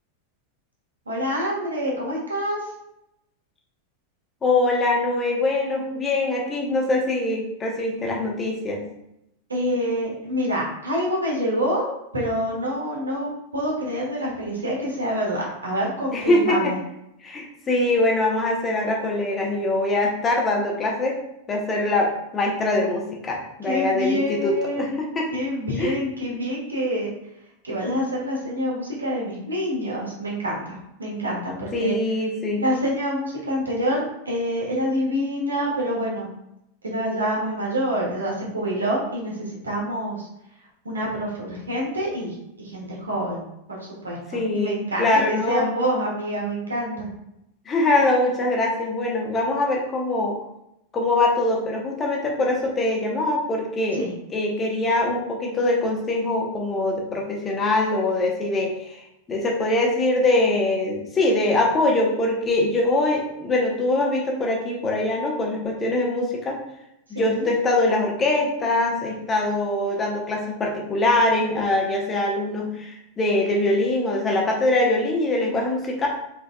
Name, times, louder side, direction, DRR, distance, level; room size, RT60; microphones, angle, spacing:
voice 1, 1.1-2.6 9.5-16.8 23.6-25.0 25.3-27.1 27.6-32.0 32.6-36.3 36.8-40.3 40.8-43.5 43.8-47.1 54.0-54.1 67.1-67.5, equal, 75° right, -3 dB, 1.5 m, -27 dB
voice 2, 4.4-8.8 16.1-16.7 17.2-21.2 21.5-25.3 25.8-26.0 31.7-32.6 44.3-45.7 47.7-50.4 50.9-54.0 54.3-59.0 59.3-66.6 67.1-76.1, left 2 dB, 20° left, -1 dB, 1.0 m, -23 dB
4.5 x 4.0 x 2.3 m, 0.81 s
figure-of-eight pair, 90°, 0 cm